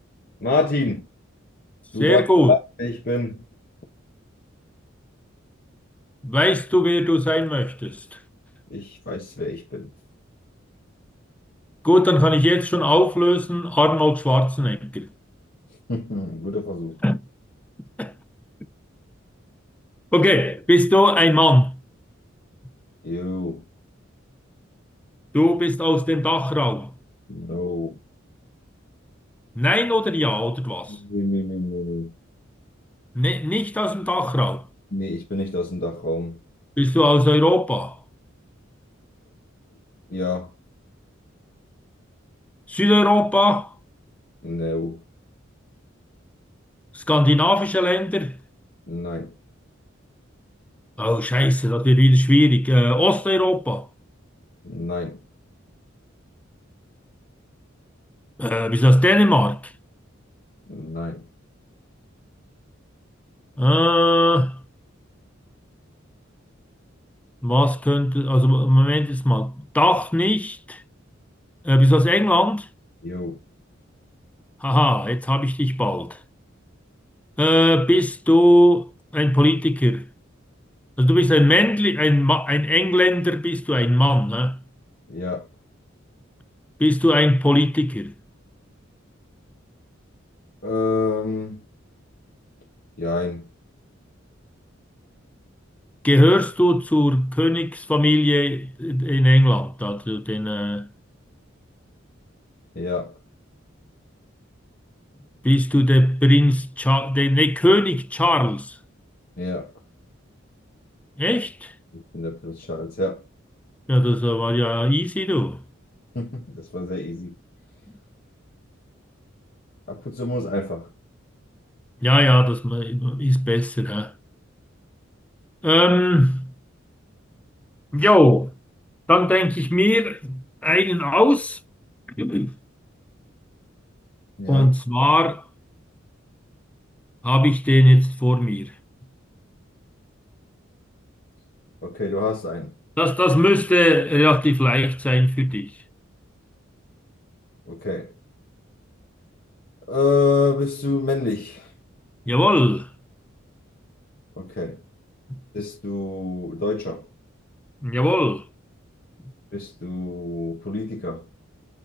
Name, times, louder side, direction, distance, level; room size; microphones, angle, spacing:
voice 1, 0.4-1.1 1.9-3.4 8.7-9.9 15.9-17.0 23.0-23.6 27.3-28.0 30.9-32.1 34.9-36.4 40.1-40.5 44.4-45.0 48.9-49.3 54.6-55.2 60.7-61.3 73.0-73.4 85.1-85.5 90.6-91.6 93.0-93.5 102.7-103.1 109.4-109.7 111.9-113.2 116.1-117.3 119.9-120.9 134.4-134.7 141.8-142.7 147.7-148.1 149.9-151.7 154.4-154.8 155.5-157.1 159.5-161.3, left 3 dB, 50° left, 1.1 m, -26 dB
voice 2, 2.0-2.5 6.2-8.2 11.8-15.1 17.0-17.2 18.0-18.1 20.1-21.8 25.3-26.9 29.6-31.0 33.1-34.6 36.8-38.0 42.7-43.7 46.9-48.4 51.0-53.9 58.4-59.6 63.6-64.6 67.4-70.8 71.6-72.7 74.6-76.2 77.4-80.1 81.0-84.6 86.8-88.1 96.0-100.9 105.4-108.7 111.2-111.7 113.9-115.6 122.0-124.1 125.6-126.5 127.9-128.5 129.1-131.6 132.2-132.6 134.5-135.4 137.2-138.7 143.0-145.7 152.3-152.9 155.3-155.4 157.8-158.4, left 1 dB, 5° left, 0.4 m, -19 dB
8.2 x 2.9 x 4.1 m
head